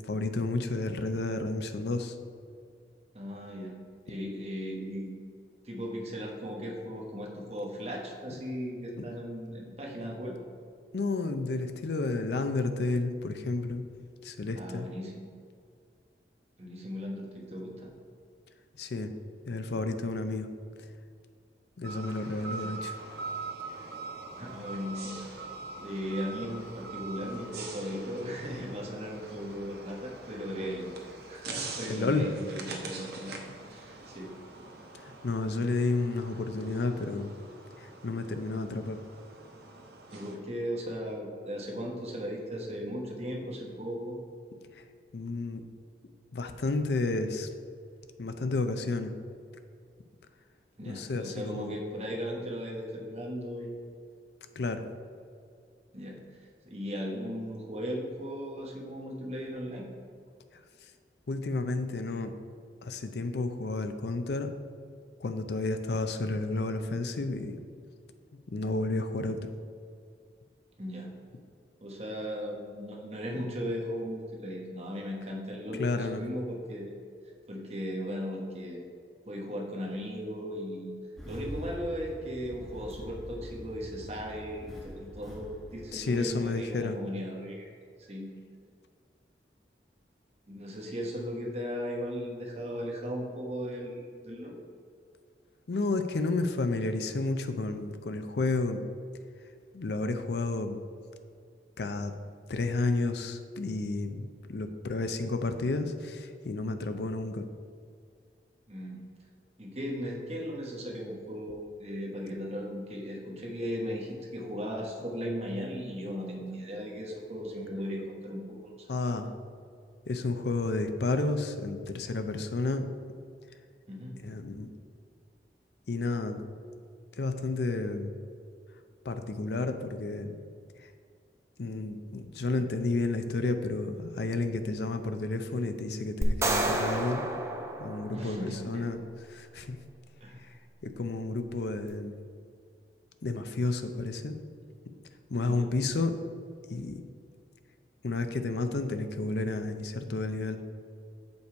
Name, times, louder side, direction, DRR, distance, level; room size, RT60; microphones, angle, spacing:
voice 1, 0.0-2.2 9.0-9.1 10.9-13.8 14.2-14.8 18.8-19.1 19.5-20.5 21.8-23.0 31.9-32.3 35.0-37.3 37.8-39.0 45.1-45.6 46.3-47.5 48.2-49.1 50.8-51.8 54.6-54.9 61.3-62.3 62.8-64.5 65.2-67.6 68.5-69.5 75.8-76.2 85.9-87.0 95.7-98.8 99.7-100.8 101.8-102.1 102.5-107.4 118.9-119.3 120.1-122.9 124.2-124.7 125.9-126.4 127.2-128.1 129.0-130.3 131.6-137.2 137.8-139.0 139.3-139.8 140.8-142.2 143.2-144.4 145.3-146.2 146.7-147.0 148.0-150.6, left 3 dB, 70° left, 8 dB, 0.5 m, -31 dB
voice 2, 3.1-3.7 4.0-5.2 5.6-10.4 14.6-15.2 16.6-17.9 22.6-22.8 24.3-25.3 25.7-31.0 31.3-33.4 33.7-34.3 40.1-44.2 50.8-53.7 55.9-56.2 56.6-59.9 70.8-71.1 71.8-76.9 77.5-78.8 79.3-80.9 81.3-87.7 88.1-88.3 90.5-94.6 108.7-109.0 109.6-118.9 123.9-124.2 138.1-138.9 140.2-140.4 145.5-145.7, equal, 35° right, -1 dB, 1.2 m, -37 dB
sound 1, 21.8-40.3, right 3 dB, 65° right, 1.0 m, -43 dB
Engine starting, 81.2-86.7, equal, ahead, 1.3 m, -44 dB
sound 2, 136.2-138.6, right 1 dB, 15° right, 0.5 m, -30 dB
6.8 x 5.3 x 4.6 m, 2.2 s
head